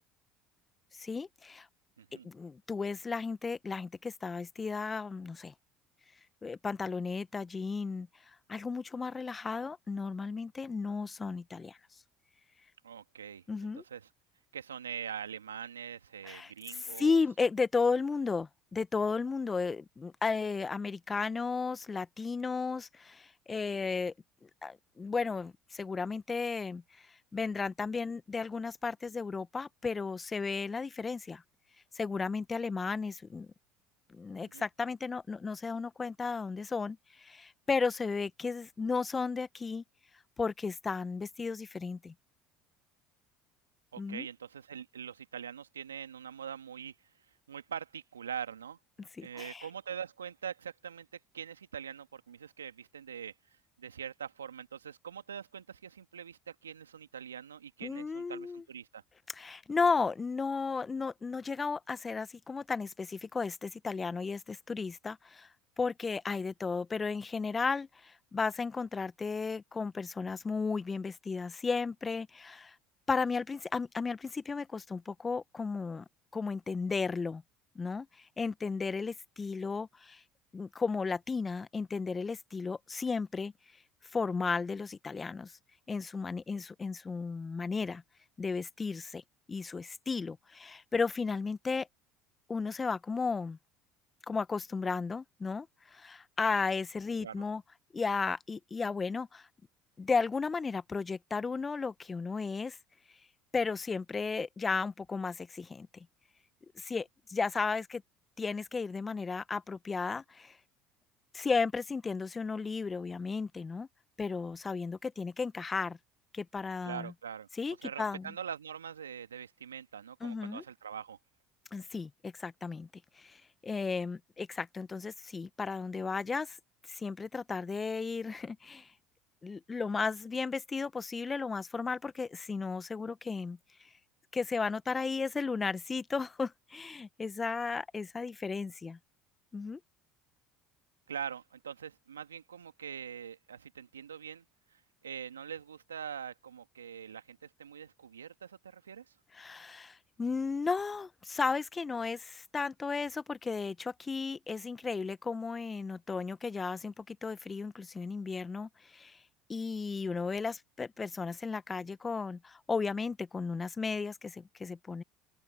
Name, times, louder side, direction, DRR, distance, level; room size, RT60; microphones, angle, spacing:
voice 1, 1.0-1.7 2.2-5.5 6.4-8.1 8.5-11.8 13.5-13.8 16.2-16.5 17.0-24.1 24.6-26.8 27.3-31.4 31.9-33.5 34.1-39.8 40.4-42.1 44.0-44.3 49.0-49.7 57.8-58.6 59.3-65.5 65.8-72.7 73.1-76.0 76.3-77.4 77.7-78.1 78.4-80.2 80.5-83.5 84.1-85.5 85.9-88.0 88.4-89.2 89.5-91.9 92.5-93.6 94.3-95.7 95.9-97.6 97.9-99.5 100.0-102.8 103.5-105.9 106.8-108.0 108.4-110.6 111.3-113.9 114.2-116.0 116.3-117.1 117.6-118.3 120.2-120.6 121.7-122.9 123.2-126.6 126.9-128.9 129.4-133.6 134.3-139.0 139.5-139.8 149.3-159.2 159.5-165.0, left 4 dB, 25° left, 1.4 m, -34 dB
voice 2, 2.0-2.3 12.8-13.4 13.8-14.1 14.5-17.2 34.4-34.6 43.9-46.9 47.5-48.8 49.2-51.1 51.3-53.3 53.8-59.0 97.2-97.4 116.8-117.5 117.8-121.2 141.1-144.4 145.0-149.0, right 8 dB, 85° right, 2.1 m, -43 dB
open air
hypercardioid pair, 65°, 0 cm